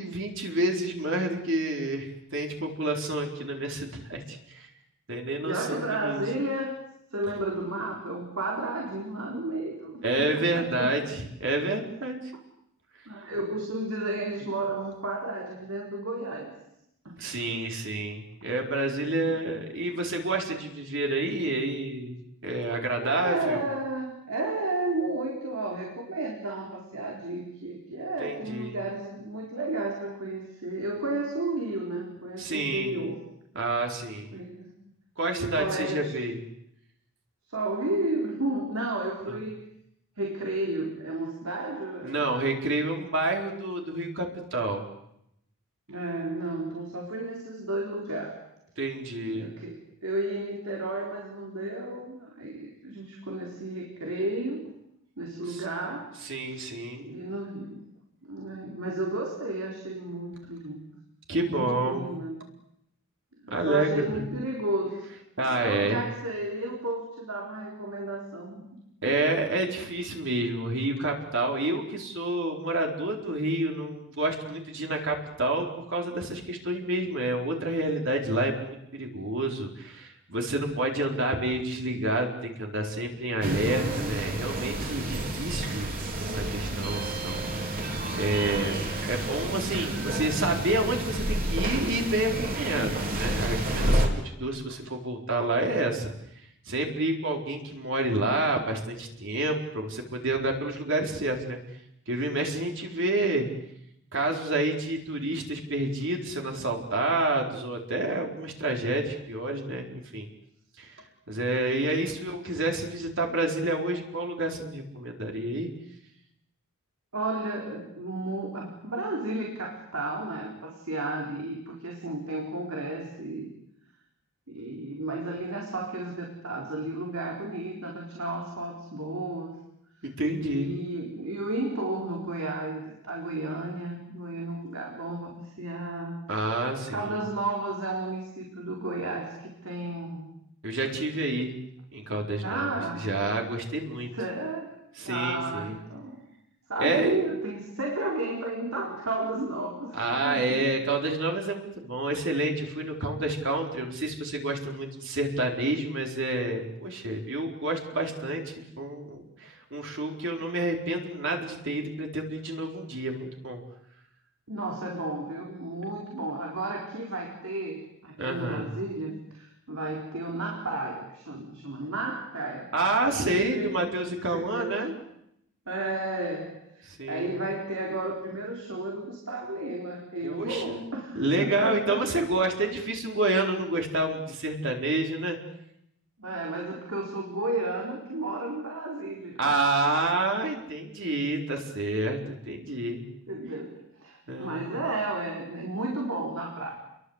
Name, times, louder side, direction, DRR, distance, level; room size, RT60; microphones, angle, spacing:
voice 1, 0.0-4.7 5.1-6.2 10.0-12.2 17.2-22.2 22.4-23.6 28.2-28.8 32.4-33.0 33.5-34.3 35.2-36.4 39.3-39.4 42.0-44.8 48.8-49.5 55.4-55.6 56.2-57.1 61.3-62.1 63.5-64.3 65.4-66.0 69.0-88.8 89.1-96.1 96.7-101.6 102.1-103.5 104.1-110.3 110.8-115.7 130.0-130.7 136.3-137.2 140.6-141.6 141.9-144.1 145.0-145.8 146.8-147.2 149.9-163.6 168.2-168.7 172.7-174.9 176.9-177.4 180.2-180.8 181.1-185.4 189.4-193.1 194.3-194.6, right 2 dB, 60° right, 2 dB, 4.5 m, -29 dB
voice 2, 5.4-6.8 7.1-10.0 10.5-11.0 13.1-16.5 17.0-17.2 19.2-19.3 23.0-33.2 34.3-34.7 35.4-36.1 37.5-39.6 40.2-42.3 45.9-48.5 49.3-54.7 55.2-56.2 56.4-56.6 57.0-57.9 58.2-60.8 61.4-62.4 63.4-65.1 65.4-68.6 69.0-69.2 117.1-123.5 124.5-129.6 130.4-135.3 135.6-136.2 136.9-140.3 142.4-143.1 144.1-144.8 145.0-146.2 146.7-149.9 150.2-150.5 164.5-172.7 173.2-173.8 174.3-174.8 175.7-182.0 186.2-189.6 193.3-196.7, right 2 dB, 80° right, 0 dB, 4.5 m, -33 dB
sound 1, 83.4-94.1, right 1 dB, 40° right, 4.6 m, -30 dB
29.0 x 22.5 x 8.2 m, 0.77 s
head